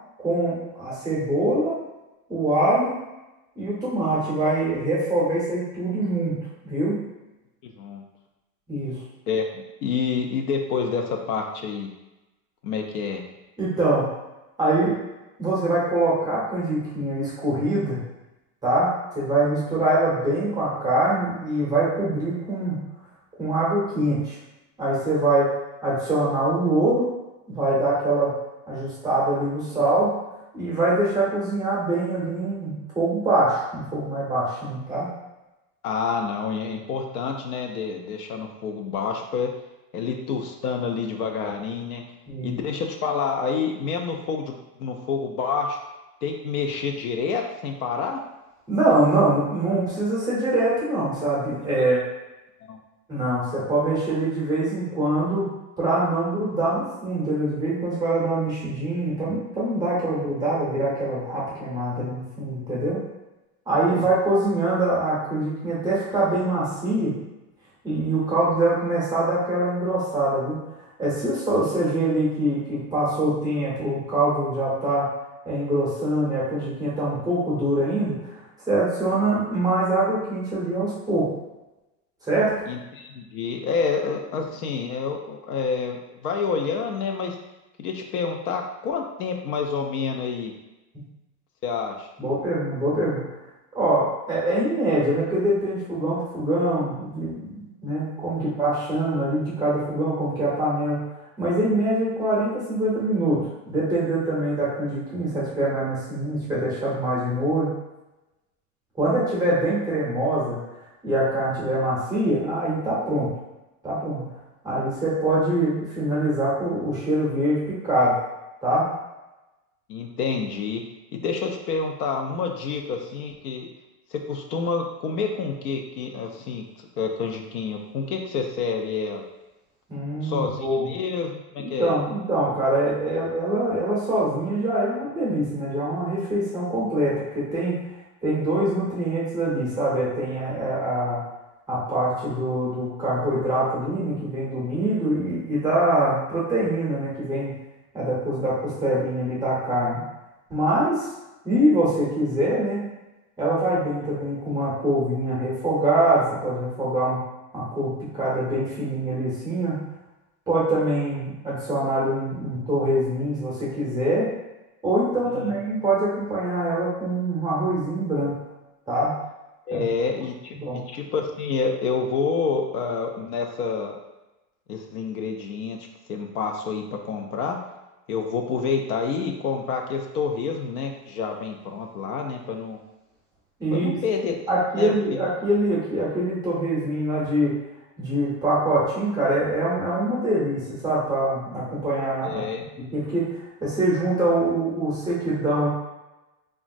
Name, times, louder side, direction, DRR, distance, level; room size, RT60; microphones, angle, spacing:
voice 1, 0.2-1.8 2.3-2.9 3.6-6.4 6.6-7.0 8.7-9.0 13.6-14.1 14.6-15.0 15.4-18.0 18.6-18.9 19.1-22.8 23.4-24.3 24.8-25.5 25.8-27.1 27.5-28.3 28.7-30.1 30.5-35.1 42.3-42.6 48.7-52.0 53.1-55.5 55.8-63.0 63.7-67.1 67.8-70.6 71.0-75.1 75.5-78.2 78.7-81.3 82.2-82.5 90.9-91.0 92.2-93.3 93.7-101.0 101.4-107.7 109.0-110.6 111.0-113.3 113.8-114.3 114.6-118.2 118.6-118.9 129.9-130.9 131.6-137.8 138.2-141.2 141.7-147.5 147.9-150.0 150.5-151.1 151.4-152.8 153.4-157.2 157.5-159.8 160.5-164.3 164.8-168.3 168.9-169.1 169.7-169.8 170.6-170.8 183.6-184.0 184.5-187.5 188.0-192.4 192.9-193.3 193.6-195.7, right 1 dB, 10° right, -8 dB, 0.5 m, -24 dB
voice 2, 7.6-8.0 9.3-11.9 12.6-13.2 29.7-29.9 35.8-39.5 39.9-42.0 42.4-45.8 46.2-48.2 52.6-52.8 63.9-64.1 82.7-87.4 87.8-90.5 91.6-92.1 98.4-98.5 119.9-120.8 121.1-123.7 124.1-126.6 127.0-129.2 130.2-132.0 154.0-154.1 165.2-165.5 169.7-173.9 174.7-175.8 176.1-177.6 178.1-182.8 183.7-184.3 184.7-185.2 192.2-192.6, left 5 dB, 85° left, 3 dB, 0.6 m, -28 dB
2.9 x 2.3 x 2.5 m, 1.0 s
supercardioid pair, 150°, 44 cm